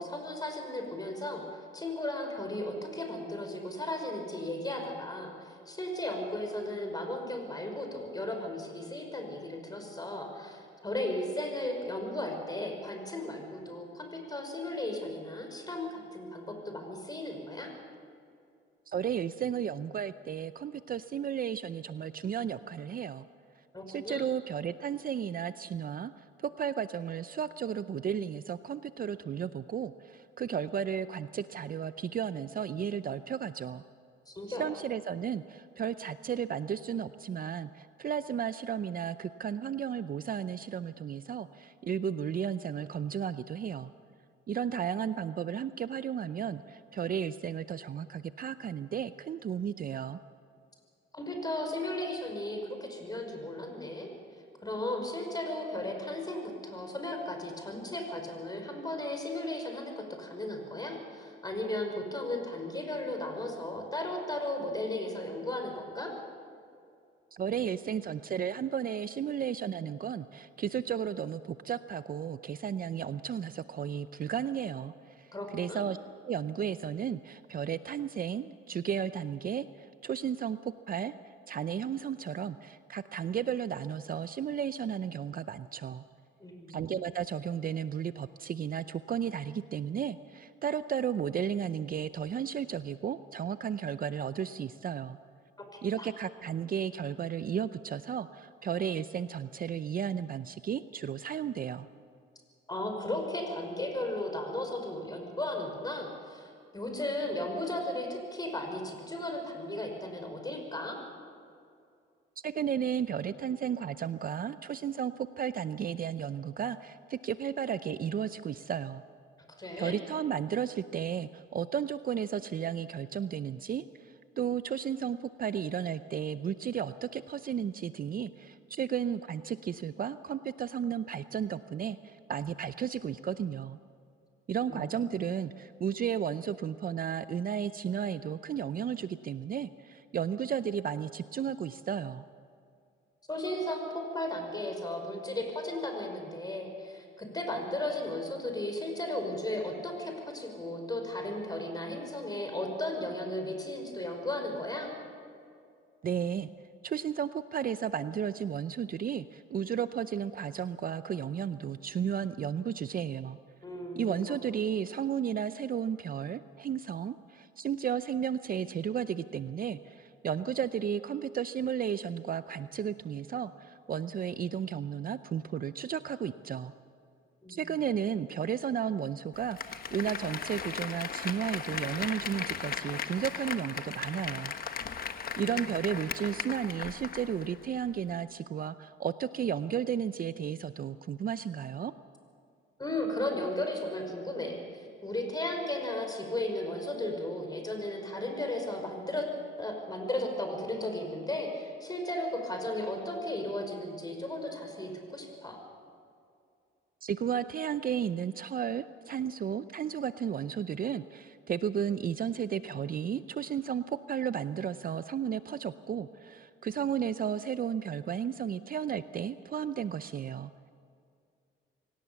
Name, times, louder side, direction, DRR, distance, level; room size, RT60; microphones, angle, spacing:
voice 1, 0.0-1.4 1.7-17.7 23.7-24.3 34.3-34.6 51.1-54.1 54.6-66.1 75.3-75.8 86.4-86.8 95.6-95.7 96.0-96.1 102.7-111.0 119.6-119.9 134.7-135.1 143.3-154.9 163.6-164.4 177.4-177.7 185.4-185.7 192.8-199.3 199.6-205.6, left 1 dB, 20° left, 3 dB, 5.5 m, -35 dB
voice 2, 18.9-23.3 23.9-33.8 34.5-43.9 44.5-50.2 67.3-76.0 76.2-81.1 81.5-86.0 86.7-95.2 95.8-101.9 112.4-119.0 119.8-133.8 134.5-142.2 156.0-156.5 156.8-163.4 164.0-176.7 177.5-184.5 185.4-191.9 207.0-220.7, right 8 dB, 45° right, 13 dB, 0.6 m, -34 dB
Applause, 179.4-187.6 187.9-188.0, left 7 dB, 50° left, 1.3 m, -37 dB
25.0 x 17.5 x 7.1 m, 2.4 s
cardioid pair, 90°, 20 cm